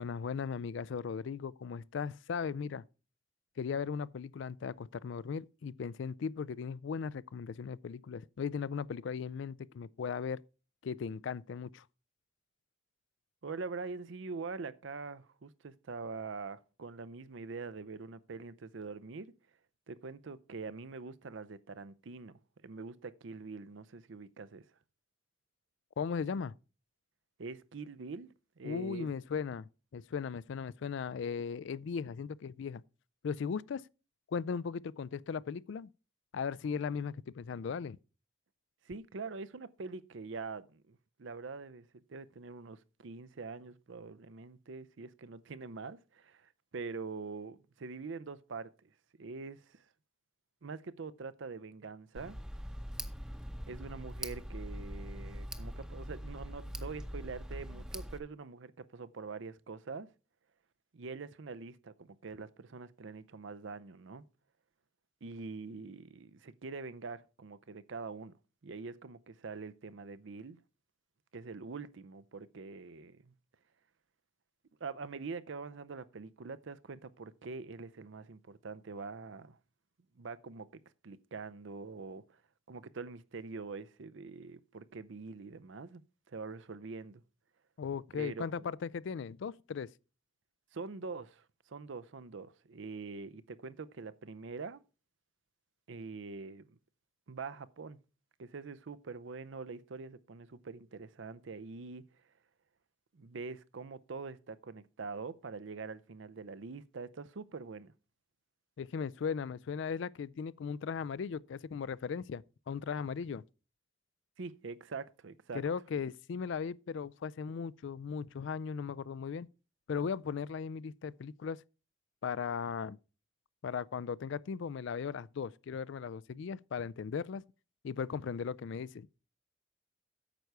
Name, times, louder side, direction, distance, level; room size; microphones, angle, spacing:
voice 1, 0.0-2.8 3.6-10.4 10.8-11.8 26.0-26.5 28.6-32.8 33.2-33.9 34.3-35.9 36.3-38.0 87.8-89.9 108.8-113.4 115.5-119.5 119.9-121.6 122.2-123.0 123.6-127.4 127.8-129.2, left 6 dB, 60° left, 0.3 m, -37 dB
voice 2, 13.4-19.3 19.9-24.6 27.4-29.1 38.8-48.7 49.2-49.8 50.6-52.4 53.7-60.1 60.9-64.2 65.2-68.3 68.6-70.6 71.3-73.3 74.8-79.6 80.2-80.7 81.0-82.4 82.7-86.0 86.3-87.2 88.1-88.7 90.7-94.8 95.9-96.8 97.3-98.0 98.4-102.0 103.1-107.9 114.4-115.6 115.9-116.0, right 4 dB, 65° right, 0.6 m, -44 dB
Tick, 52.1-58.2, equal, 5° right, 0.7 m, -42 dB
9.1 x 6.7 x 4.6 m
head